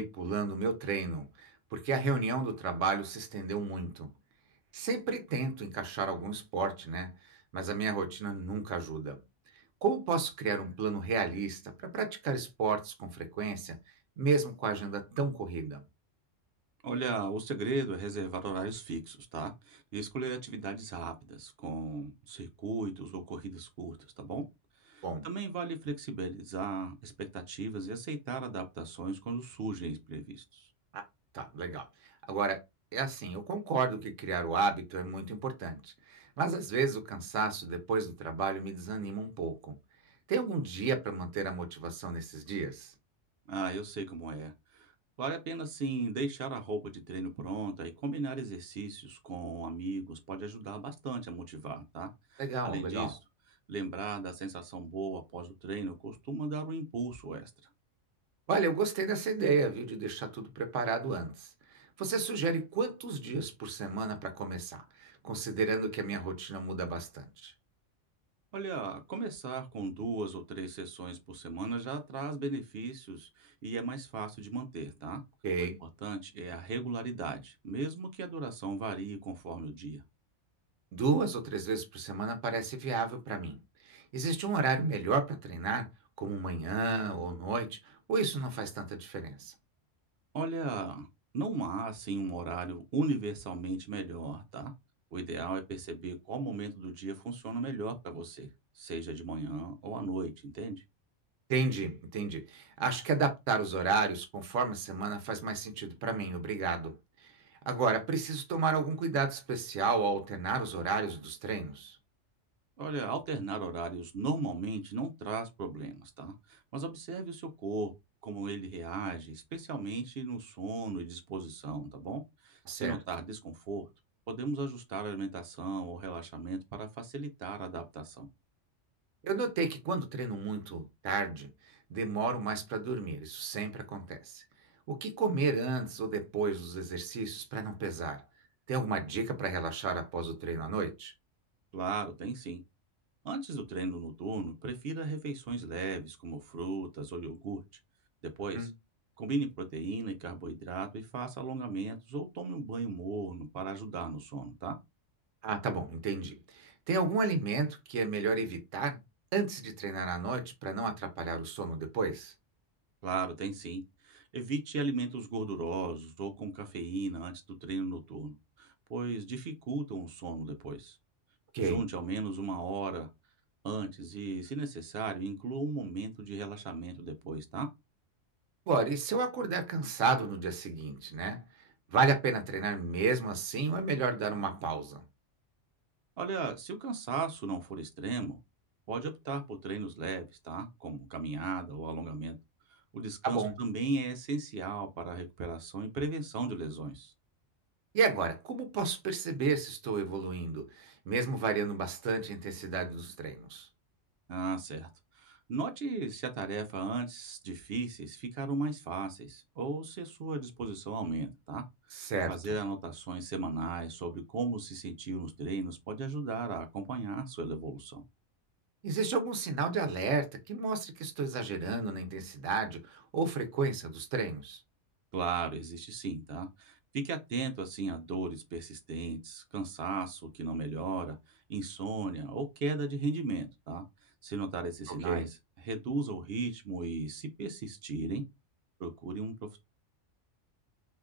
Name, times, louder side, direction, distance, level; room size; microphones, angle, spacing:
voice 1, 0.0-4.1 4.7-7.1 7.5-9.2 9.8-13.8 14.2-15.8 25.0-25.3 30.9-31.0 31.3-31.9 32.3-32.6 32.9-39.8 40.3-42.9 52.4-53.1 58.5-61.5 61.7-67.5 75.4-75.8 80.9-83.6 83.9-85.9 86.2-89.5 101.5-106.9 107.7-112.0 122.7-123.0 129.2-131.5 131.9-134.4 134.9-138.2 138.7-141.1 148.5-148.7 155.4-159.0 159.3-162.3 171.5-171.8 178.7-181.4 181.9-185.0 193.2-193.6 197.9-203.7 211.9-212.6 218.8-224.6 234.9-235.3, right 4 dB, 80° right, 1.0 m, -32 dB
voice 2, 16.8-24.5 24.8-30.7 43.5-44.9 45.2-53.2 53.7-57.5 68.5-75.2 75.6-80.0 90.3-91.1 91.3-94.7 95.1-98.5 98.8-100.8 112.8-117.9 118.2-123.9 124.3-128.3 141.7-142.6 143.2-147.6 148.2-148.7 149.2-154.8 163.0-171.0 171.6-173.1 173.6-177.7 186.2-188.4 188.9-192.4 192.7-197.1 204.3-204.9 205.1-211.6 211.9-218.0 225.1-238.2 238.8-239.6, right 3 dB, 65° right, 0.7 m, -37 dB
2.8 x 2.3 x 3.4 m
omnidirectional pair, 1.3 m